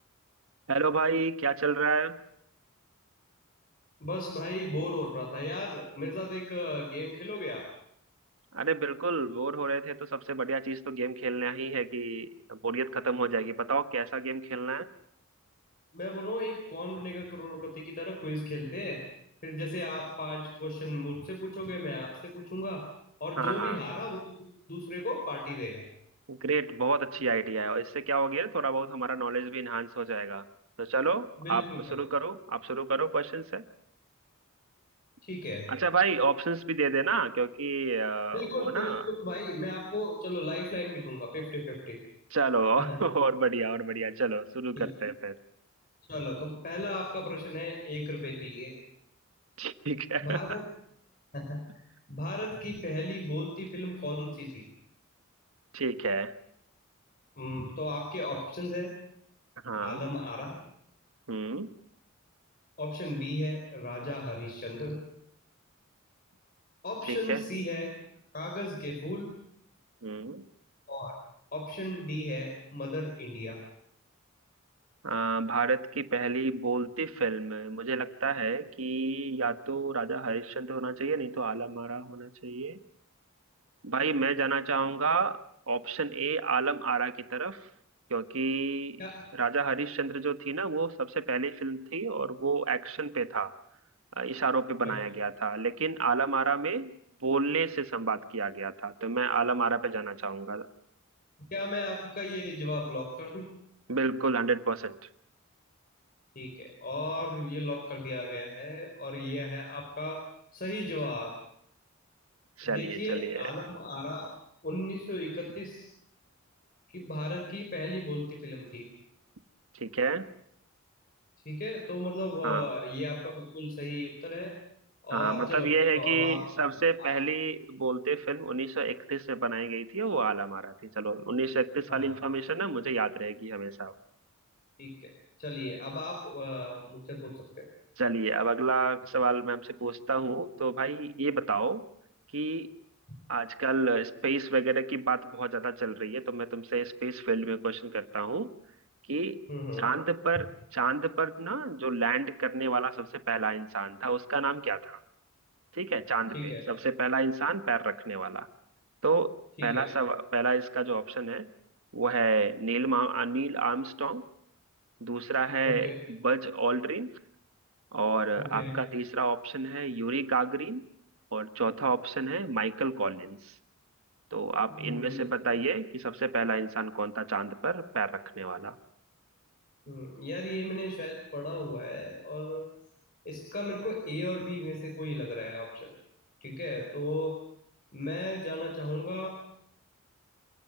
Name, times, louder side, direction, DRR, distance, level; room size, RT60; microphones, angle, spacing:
voice 1, 0.7-2.2 8.5-14.9 23.4-23.8 26.3-30.4 30.8-33.6 35.7-39.0 42.3-45.4 49.6-50.6 55.7-56.3 59.6-60.0 61.3-61.7 67.1-67.4 70.0-70.4 75.0-82.8 83.8-85.4 85.7-87.6 88.1-89.0 89.3-93.5 94.2-96.9 97.2-100.7 103.9-105.0 112.6-113.4 119.7-120.2 122.4-122.7 125.1-133.9 138.0-141.8 142.3-142.7 143.3-148.5 149.1-149.4 149.8-155.0 155.7-158.5 159.0-159.3 159.6-161.5 161.9-164.3 165.0-167.2 167.9-170.9 171.3-173.5 174.3-178.8, right 4 dB, 80° right, 10 dB, 1.5 m, -30 dB
voice 2, 4.0-7.7 15.9-19.1 19.4-22.9 23.2-24.4 24.7-25.8 31.4-32.0 35.2-35.7 38.3-42.0 42.8-43.0 44.8-44.9 46.1-48.8 50.2-50.6 51.3-54.6 57.4-58.9 59.8-60.6 62.8-65.0 66.8-68.0 68.3-69.3 70.9-71.1 71.5-73.6 89.0-89.3 94.8-95.0 101.5-103.5 106.3-110.2 110.5-111.4 112.6-114.3 114.6-115.9 116.9-118.9 121.4-124.6 125.0-125.7 125.9-126.7 127.0-127.1 131.9-132.1 134.8-135.1 135.4-137.7 149.5-149.9 156.3-156.6 159.6-159.9 165.6-166.0 168.4-168.8 174.7-175.2 179.9-182.7 183.2-185.9 186.4-187.4 187.9-189.3, left 1 dB, 45° left, 2 dB, 4.7 m, -36 dB
28.5 x 17.0 x 8.0 m, 0.69 s
head